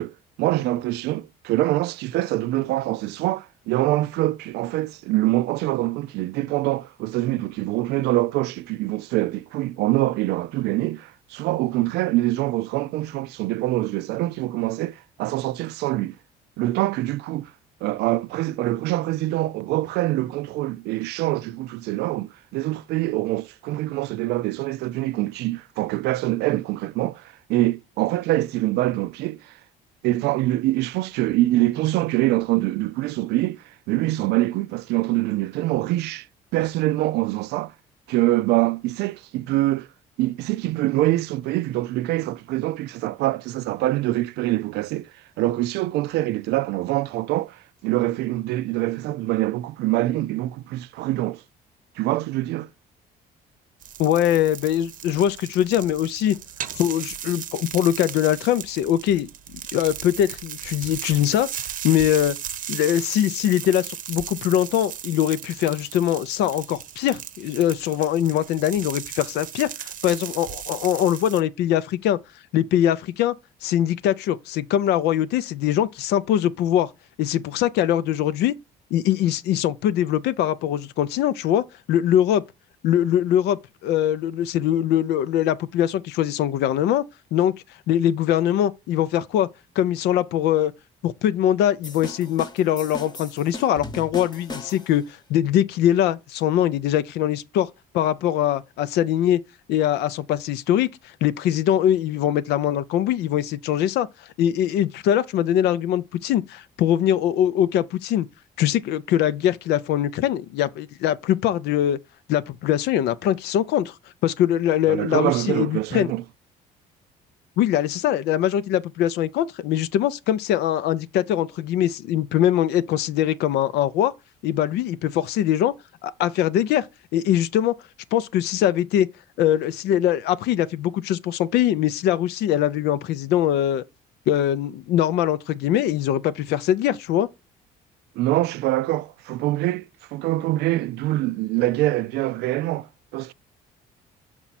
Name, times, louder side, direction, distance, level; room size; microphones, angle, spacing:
voice 1, 0.0-16.2 16.6-17.5 17.8-29.5 30.0-36.3 36.5-37.7 38.1-39.9 40.2-45.1 45.4-51.4 52.0-52.7 114.9-116.2 138.2-143.3, right 17 dB, 80° right, 0.4 m, -24 dB
sound 1, 53.8-71.4, right 9 dB, 50° right, 0.7 m, -36 dB
voice 2, 54.0-56.4 56.8-59.3 59.7-62.4 62.7-72.2 72.5-73.3 73.6-76.9 77.2-78.5 78.9-82.4 82.8-87.0 87.3-87.5 87.9-89.5 89.8-90.7 91.0-97.7 97.9-99.4 99.7-108.3 108.6-112.0 112.3-113.9 114.2-116.1 117.6-124.1 124.4-125.7 126.0-126.9 127.1-127.7 128.1-129.1 129.4-133.8 134.3-137.3, left 11 dB, 80° left, 0.4 m, -22 dB
sound 2, 91.8-95.1, left 2 dB, 25° left, 0.9 m, -38 dB
6.0 x 4.3 x 4.1 m
cardioid pair, 110°, 17 cm